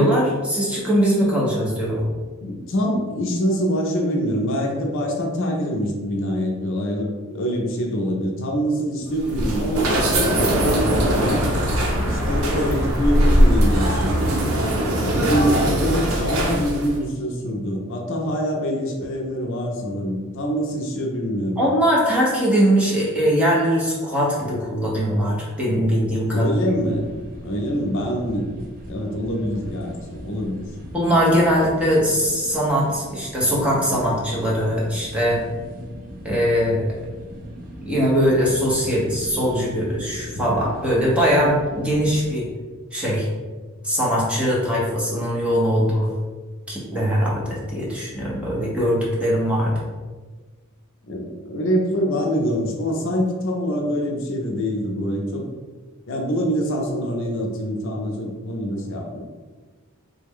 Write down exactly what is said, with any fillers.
Diyorlar. Siz çıkın biz mi kalacağız diyorlar. Tam iş nasıl başlıyor bilmiyorum. Belki de baştan terk edilmiş bir binaya yapıyorlar ya da öyle bir şey de olabilir. Tam nasıl işliyor bilmiyorum ama bir süre sürdü. Hatta hala belli evleri var sanırım. Tam nasıl işliyor bilmiyorum. Onlar terk edilmiş e, yerleri squat gibi kullanıyorlar benim bildiğim Öyle kadarıyla. mi? Öyle mi? Ben mi? Evet olabilir gerçi. Olabilir. Bunlar genellikle sanat, işte sokak sanatçıları, işte e, yine böyle sosyalist, solcu görüş falan. Böyle bayağı geniş bir şey. Sanatçı tayfasının yoğun olduğu kitle herhalde diye düşünüyorum. Öyle gördüklerim vardı. Yani öyle yapıları ben de görmüştüm ama sanki tam olarak öyle bir şey de değildi böyle çok. Yani bulabilirsem sana örneğini atayım şu anda çok onu da şey yapmıyorum.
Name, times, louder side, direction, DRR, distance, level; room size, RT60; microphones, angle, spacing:
voice 1, 0.0-2.1 21.6-26.5 30.9-35.4 36.2-36.9 37.9-42.5 42.9-43.3 43.8-46.1 46.7-49.8, equal, 5° right, -6 dB, 0.8 m, -21 dB
voice 2, 2.4-11.5 12.0-14.2 15.1-21.6 26.3-27.1 27.4-28.5 28.9-30.7 33.9-34.2 40.3-40.6 45.7-45.9 51.1-55.5 56.1-59.2, equal, 65° left, 0 dB, 0.5 m, -25 dB
sound 1, 9.1-17.0, equal, 85° right, 0.6 m, -20 dB
sound 2, 26.8-42.4, equal, 40° right, 0.5 m, -40 dB
3.2 x 2.2 x 3.5 m, 1.4 s
head